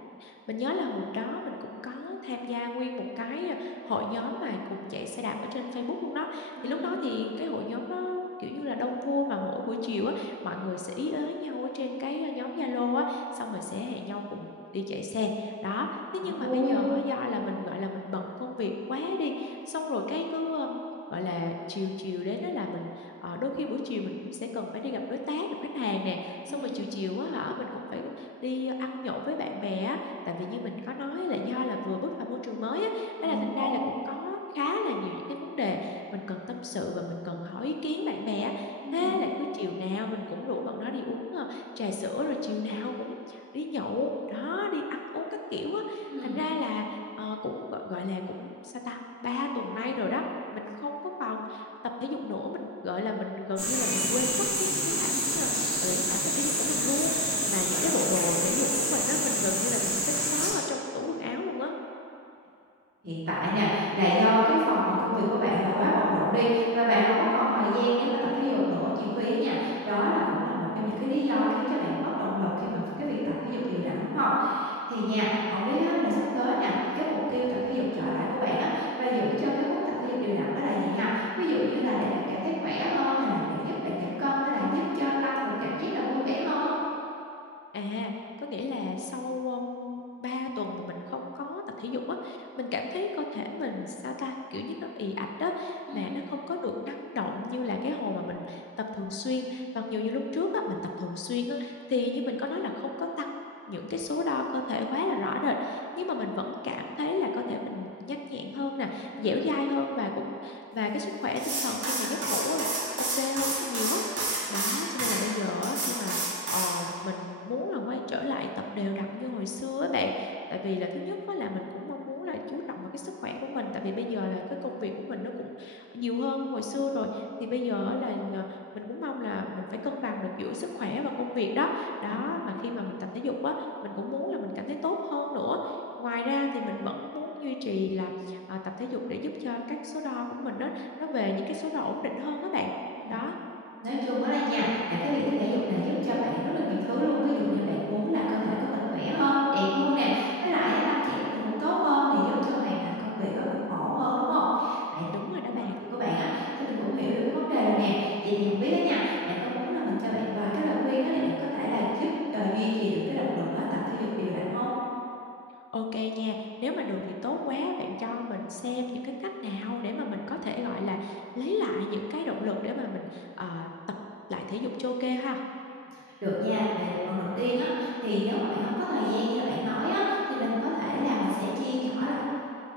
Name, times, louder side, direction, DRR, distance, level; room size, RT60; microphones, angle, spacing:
voice 1, 0.0-20.8 21.1-25.5 25.7-50.2 50.5-51.7 52.0-54.7 55.0-61.7 87.7-88.1 88.4-98.6 98.9-103.4 103.7-112.7 113.1-128.4 128.7-133.5 133.8-142.7 143.1-143.3 150.3-150.5 155.1-155.8 165.7-169.1 169.4-173.7 174.3-175.4, left 3 dB, 60° left, 4 dB, 0.3 m, -32 dB
voice 2, 16.2-16.7 26.5-26.7 33.2-33.7 38.8-39.1 46.1-46.4 55.1-55.2 63.0-86.7 95.9-96.0 109.2-109.4 143.0-143.2 143.8-155.0 155.9-162.1 162.3-164.7 176.2-182.2, left 1 dB, 50° right, -8 dB, 1.0 m, -27 dB
sound 1, 53.6-60.5, equal, 5° left, 1.0 m, -28 dB
sound 2, 111.4-115.2 115.6-116.7, right 2 dB, 85° right, 0.9 m, -30 dB
4.7 x 2.7 x 3.3 m, 2.6 s
head